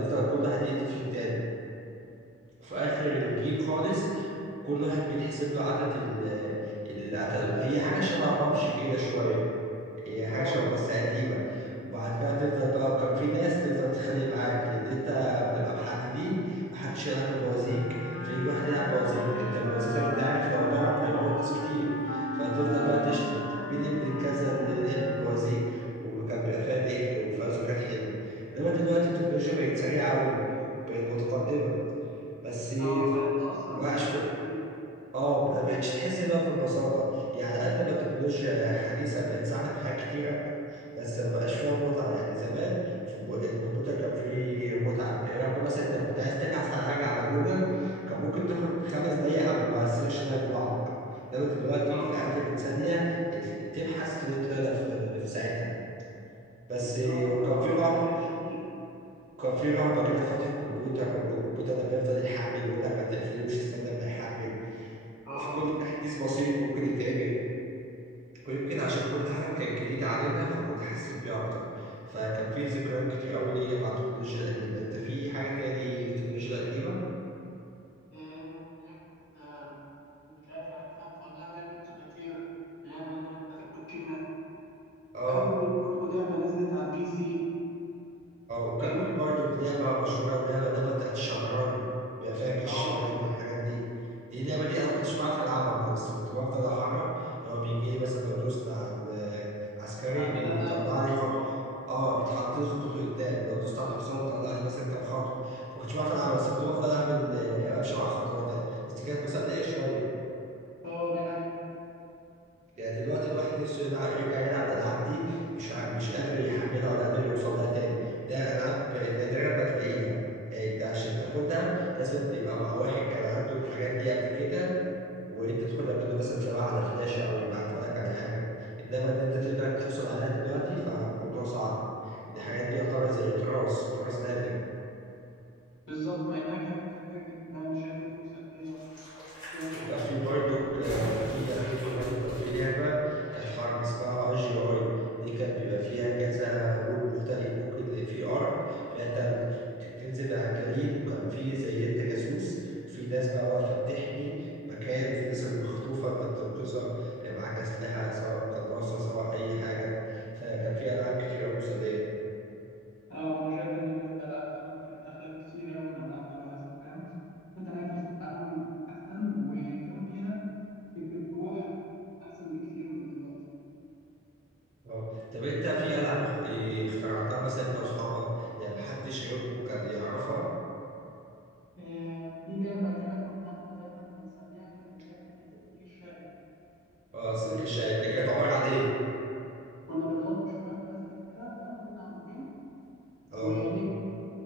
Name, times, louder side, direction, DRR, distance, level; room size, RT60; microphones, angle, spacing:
voice 1, 0.0-1.4 2.6-4.3 4.6-9.4 10.0-30.4 30.9-31.7 32.4-33.1 33.7-34.2 35.1-40.4 40.7-50.7 51.3-55.7 56.7-58.0 59.4-64.9 65.3-67.3 68.4-77.0 85.1-85.5 88.5-91.8 92.2-93.8 94.3-99.5 99.8-101.3 101.9-108.6 108.9-110.0 112.8-120.1 120.5-124.7 125.2-128.4 128.8-131.7 132.1-134.5 139.7-144.9 145.2-159.9 160.4-162.0 174.8-180.4 187.1-188.9 193.3-193.6, right 1 dB, 35° right, -6 dB, 0.4 m, -30 dB
voice 2, 10.3-10.6 22.6-22.9 32.8-34.6 51.9-52.2 56.8-58.6 65.3-65.6 78.1-79.0 79.3-79.8 80.2-82.5 82.8-84.2 85.3-87.5 88.8-89.0 92.6-93.0 100.1-101.4 110.8-111.6 135.9-138.8 139.5-140.2 163.1-167.1 167.5-170.5 170.9-171.7 172.2-173.3 181.8-185.5 185.8-186.3 187.3-187.7 189.9-192.4 193.4-193.8, equal, 55° left, -10 dB, 1.0 m, -36 dB
Wind instrument woodwind instrument, 17.6-25.7, left 1 dB, 75° left, 0.3 m, -35 dB
sound 1, 138.6-143.5 143.8-143.9, equal, 20° left, 0.6 m, -41 dB
2.9 x 2.0 x 2.4 m, 2.7 s
head